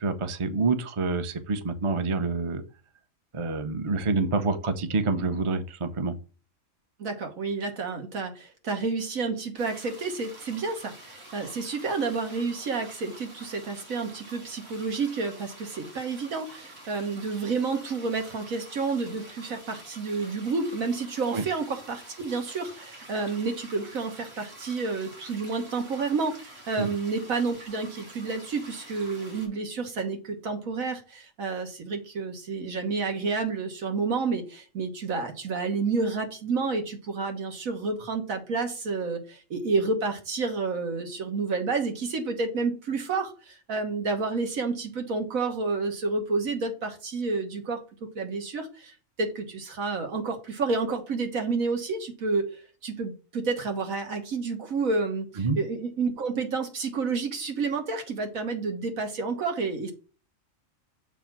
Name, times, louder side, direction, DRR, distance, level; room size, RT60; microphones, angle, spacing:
voice 1, 0.0-2.6 3.3-6.2 21.3-21.4 26.8-26.9 55.4-55.6, right 3 dB, 30° right, 9 dB, 0.6 m, -27 dB
voice 2, 7.0-47.8 48.2-59.9, right 4 dB, 80° right, 5 dB, 1.8 m, -30 dB
City Drain, 9.6-29.5, right 1 dB, 50° right, 2.6 m, -48 dB
7.1 x 2.9 x 5.8 m, 0.35 s
omnidirectional pair, 1.4 m